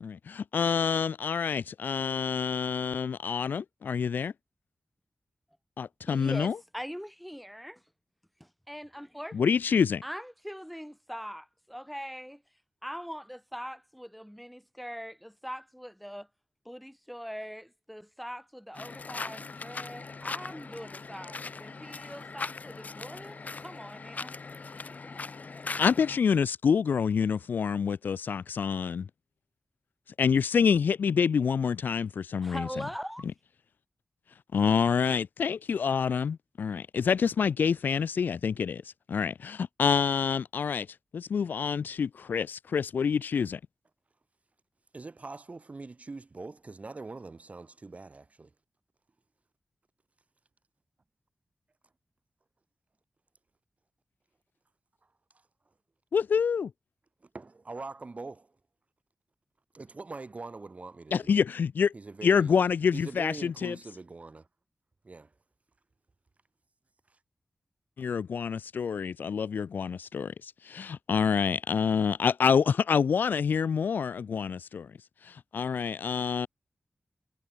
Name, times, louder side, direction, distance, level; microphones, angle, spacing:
voice 1, 0.0-4.3 5.8-6.6 9.3-10.0 25.8-29.1 30.2-32.7 34.5-38.8 39.1-40.9 41.1-43.6 56.1-56.7 61.1-61.9 62.2-63.8 68.0-74.9 75.3-76.5, left 6 dB, 85° left, 0.6 m, -27 dB
voice 2, 6.1-7.8 8.4-9.4 10.0-12.4 12.8-16.3 16.7-24.3 24.9-25.0 32.4-33.3, equal, ahead, 2.0 m, -42 dB
sound 1, 18.7-26.2, left 4 dB, 60° left, 3.0 m, -40 dB
voice 3, 44.9-48.5 57.3-58.5 59.7-61.4 61.9-62.6 62.9-64.5 65.0-65.3, right 3 dB, 45° right, 7.8 m, -43 dB
cardioid pair, 55°, 3 cm